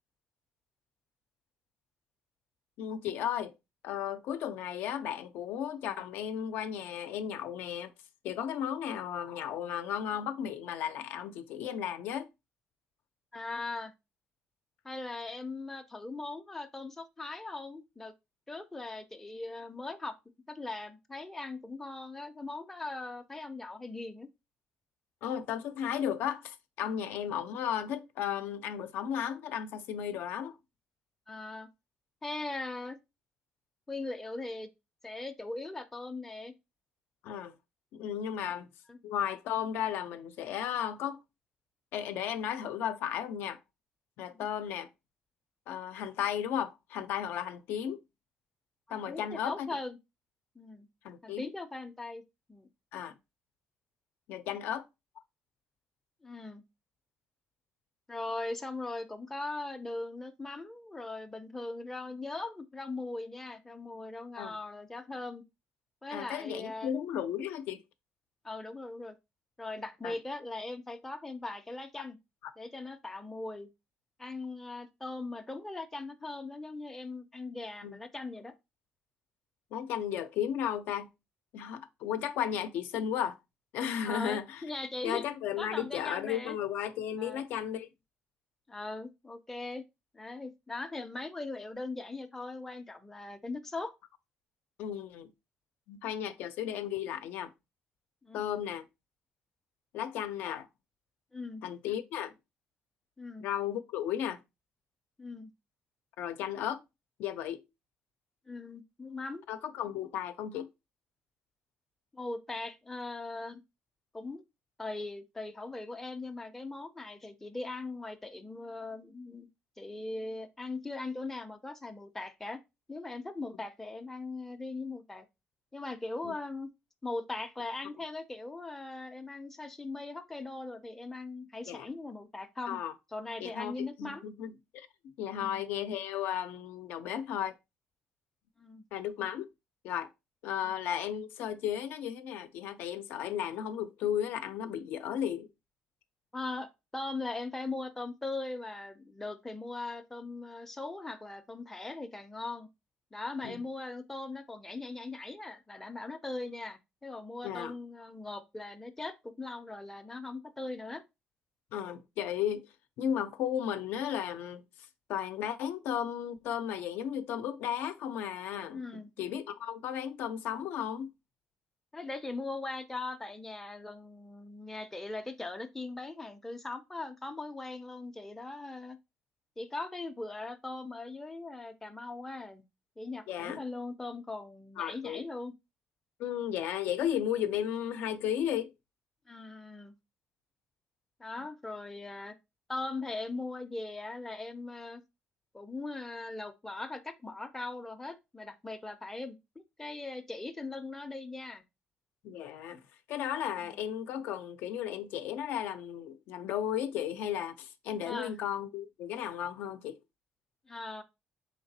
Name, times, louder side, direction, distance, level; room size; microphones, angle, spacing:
voice 1, 2.8-3.5 3.8-7.9 8.2-12.3 25.2-30.6 37.2-37.5 37.9-38.7 39.0-41.2 41.9-43.6 44.2-44.9 45.7-48.0 48.9-49.7 51.0-51.5 52.9-53.2 54.3-54.9 64.4-64.6 66.1-67.8 70.0-70.2 77.8-78.0 79.7-81.1 81.5-83.4 83.7-84.6 85.0-87.9 94.8-95.3 95.9-97.5 98.3-98.9 99.9-100.7 101.6-102.3 103.4-104.4 106.2-106.8 107.2-107.7 109.5-110.7 126.2-126.3 131.7-131.9 132.7-132.9 133.4-134.9 135.2-137.5 138.9-139.5 139.8-140.1 140.4-145.5 153.4-153.6 157.4-157.7 161.7-162.7 163.0-164.6 165.1-168.8 169.2-171.1 183.3-183.6 184.8-185.3 186.2-188.7 202.2-202.8 203.1-210.0, left 9 dB, 90° left, 0.4 m, -34 dB
voice 2, 13.3-13.9 14.8-18.1 18.5-20.2 20.5-24.3 26.9-27.0 31.3-31.7 32.2-33.0 33.9-34.7 35.0-36.5 38.9-39.0 44.3-44.5 48.9-50.0 50.6-50.9 51.2-52.2 52.5-52.7 56.2-56.6 58.1-65.4 66.0-66.9 68.4-69.2 69.6-72.2 72.6-73.7 74.2-78.5 84.0-85.2 85.6-86.6 87.2-87.5 88.7-89.8 90.1-94.0 98.2-98.5 101.3-101.6 103.2-103.5 105.2-105.5 108.5-109.5 112.1-113.6 114.1-114.4 114.8-119.5 119.8-122.6 122.9-125.3 125.7-126.7 127.0-132.8 133.1-134.3 135.3-135.6 138.6-138.8 140.6-140.7 146.3-152.7 153.1-161.0 168.7-169.1 171.9-179.0 179.6-182.6 183.0-185.5 189.3-189.9 191.2-192.4 192.7-195.0 195.5-199.4 199.8-201.6 203.6-203.8 208.0-208.3 210.7-211.0, left 2 dB, 10° left, 0.3 m, -40 dB
3.8 x 3.2 x 2.7 m
cardioid pair, 155°, 3 cm